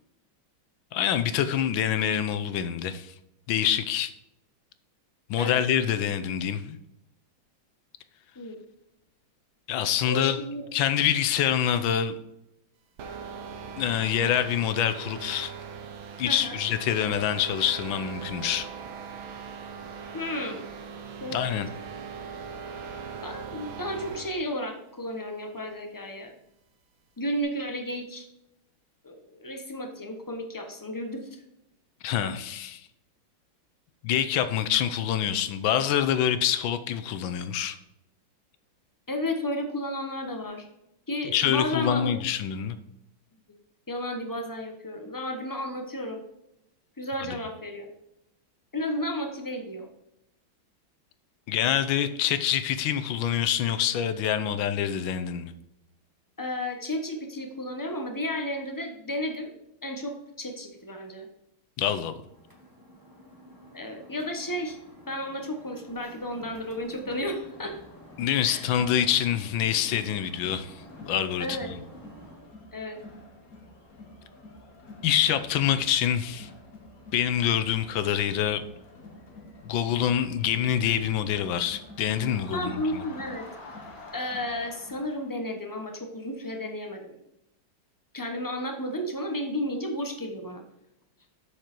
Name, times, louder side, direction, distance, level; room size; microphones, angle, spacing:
voice 1, 0.9-3.1 3.5-4.1 5.3-6.8 9.7-10.4 10.7-12.2 13.8-15.5 16.2-18.7 21.3-21.7 32.0-32.8 34.0-37.8 41.3-42.8 51.5-55.5 61.8-62.1 68.2-70.7 71.0-71.8 75.0-76.5 77.1-78.6 79.7-83.0, left 9 dB, 75° left, 1.4 m, -26 dB
voice 2, 10.0-10.7 16.2-16.6 20.1-20.6 21.2-21.7 23.2-26.3 27.2-28.3 29.0-31.4 39.1-40.6 41.1-42.2 43.9-46.2 47.0-47.9 48.7-49.9 56.4-59.5 59.8-61.3 63.7-64.8 65.1-67.8 68.5-68.7 71.4-71.7 72.7-73.0 82.5-83.5 84.1-87.2 88.1-90.6, left 1 dB, 15° left, 0.7 m, -33 dB
sound 1, 13.0-24.4, right 6 dB, 85° right, 1.8 m, -40 dB
sound 2, 62.3-72.5, right 1 dB, 10° right, 1.4 m, -50 dB
Crowd, 65.9-85.3, left 2 dB, 50° left, 1.8 m, -48 dB
7.5 x 6.6 x 4.4 m
omnidirectional pair, 2.2 m